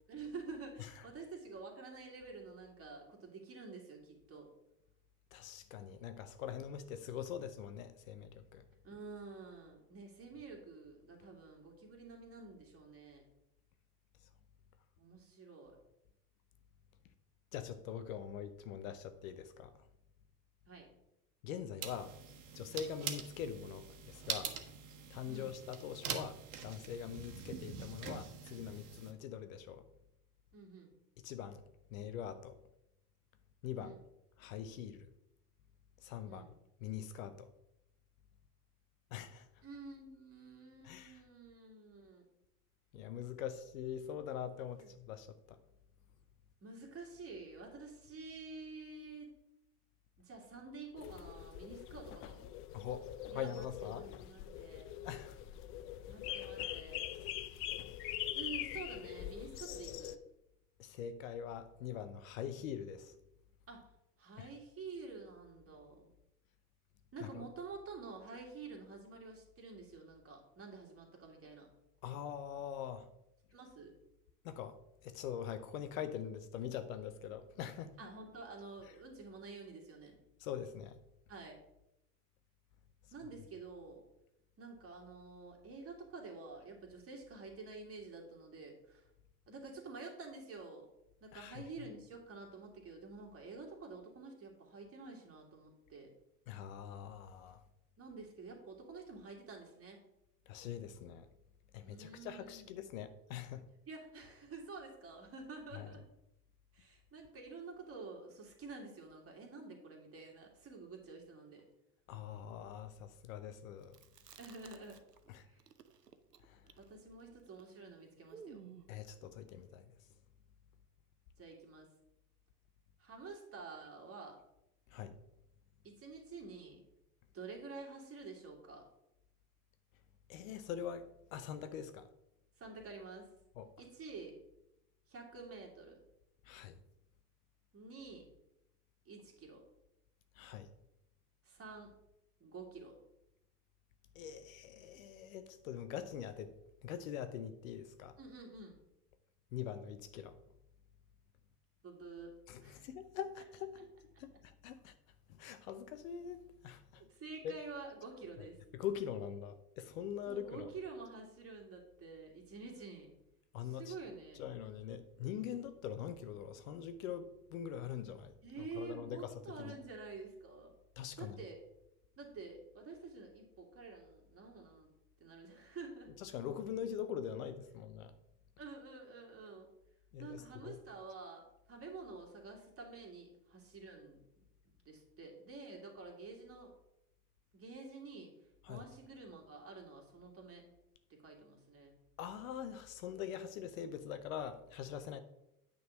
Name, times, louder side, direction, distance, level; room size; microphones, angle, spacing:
voice 1, 0.1-4.5 8.8-13.2 15.0-15.8 20.7-20.9 25.3-25.5 30.5-30.9 33.7-34.0 36.2-36.5 39.6-42.3 44.8-44.9 46.6-49.3 50.2-52.5 53.3-54.9 56.1-57.8 58.3-60.2 63.7-63.9 64.2-66.1 67.1-71.7 73.5-73.9 78.0-80.2 81.3-81.6 83.1-84.0 84.6-89.0 89.5-90.9 91.2-96.1 98.0-100.0 101.8-102.7 103.9-106.0 106.7-111.6 114.4-115.0 115.4-115.6 116.8-118.7 121.4-121.9 123.0-124.4 125.8-126.8 127.3-128.8 132.6-133.3 133.8-134.4 135.1-136.0 137.7-138.2 139.0-139.6 141.4-141.9 142.4-143.0 148.2-148.8 151.8-152.3 152.6-152.9 156.9-158.6 160.3-163.1 163.6-164.4 168.4-170.7 171.2-171.6 172.2-174.9 175.2-176.1 178.6-179.7 180.2-181.4 181.7-184.2 184.8-186.8 187.5-188.3 188.7-190.6 191.1-191.9, right 4 dB, 30° right, 2.7 m, -49 dB
voice 2, 5.3-8.6 17.5-19.7 21.4-22.1 22.5-24.5 25.1-29.8 31.2-31.6 31.9-32.6 33.6-33.9 34.4-35.1 36.0-36.4 36.8-37.5 39.1-39.5 40.8-41.2 42.9-45.6 52.7-53.1 53.3-54.0 55.0-55.4 60.8-63.2 64.4-64.5 67.2-67.4 72.0-73.1 74.4-78.1 80.4-81.0 91.3-91.6 96.5-97.6 100.5-101.3 101.7-103.7 105.7-105.9 112.1-113.9 115.3-115.5 116.4-116.6 118.9-119.9 124.9-125.2 130.3-132.1 133.6-133.7 136.4-136.8 140.4-140.7 144.1-146.5 146.8-148.2 149.5-150.4 152.5-153.9 154.2-154.9 155.3-157.0 157.4-157.5 158.7-160.7 163.5-163.9 164.3-168.3 168.7-169.7 171.0-171.4 176.2-178.1 180.1-180.8 188.6-188.9 192.2-195.2, left 9 dB, 60° left, 0.8 m, -43 dB
sound 1, 21.8-29.1, right 7 dB, 65° right, 1.4 m, -44 dB
sound 2, 51.0-60.2, left 13 dB, 30° left, 0.4 m, -43 dB
Chewing mastication, 113.8-115.3 115.6-119.0, right 7 dB, 85° right, 0.7 m, -56 dB
9.3 x 4.0 x 6.2 m
figure-of-eight pair, 75°, 47 cm